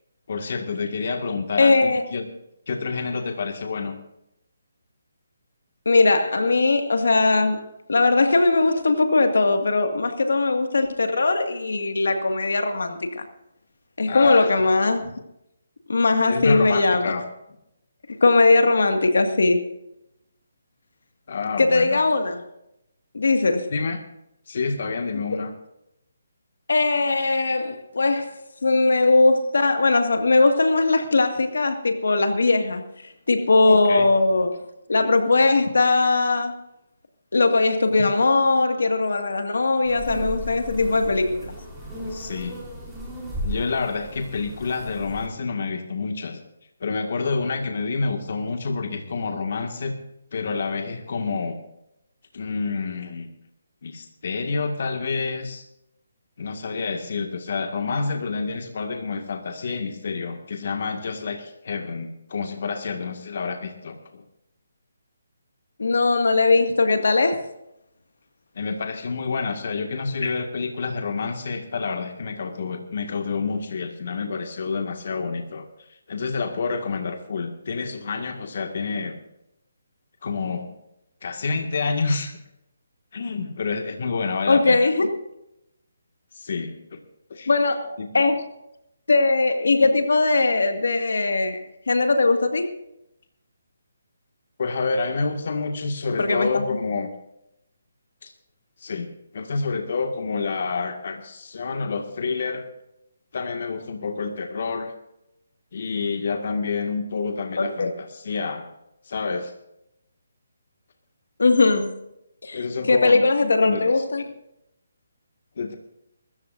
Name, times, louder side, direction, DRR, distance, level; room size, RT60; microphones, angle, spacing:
voice 1, 0.3-2.3 2.7-4.0 14.1-14.5 16.3-17.2 21.3-22.0 23.7-24.0 24.5-25.5 33.7-34.1 42.0-42.6 43.4-46.4 46.8-50.0 50.3-51.6 52.3-53.3 53.8-55.6 56.4-64.2 68.6-75.7 76.1-79.2 80.2-80.8 81.2-82.3 83.1-84.8 86.4-87.0 87.3-87.5 88.0-88.2 94.6-97.1 98.2-98.3 98.8-99.1 99.3-102.6 103.3-104.9 105.7-108.6 109.1-109.5 112.5-113.9 115.6-115.7, left 4 dB, 55° left, 4 dB, 1.9 m, -28 dB
voice 2, 1.6-2.0 5.9-13.2 14.0-15.1 15.9-17.1 18.2-19.7 21.6-22.4 23.1-23.7 25.1-25.2 26.7-34.5 34.9-36.5 37.3-41.5 65.8-67.5 70.2-70.3 84.5-85.1 87.5-88.4 89.1-91.6 91.9-92.7 96.2-96.6 107.6-107.9 111.4-111.9 112.4-114.2, left 3 dB, 80° left, 6 dB, 1.9 m, -20 dB
sound 1, 39.8-45.3, equal, ahead, 4.0 m, -35 dB
24.0 x 14.0 x 2.6 m, 0.83 s
hypercardioid pair, 160°, 0 cm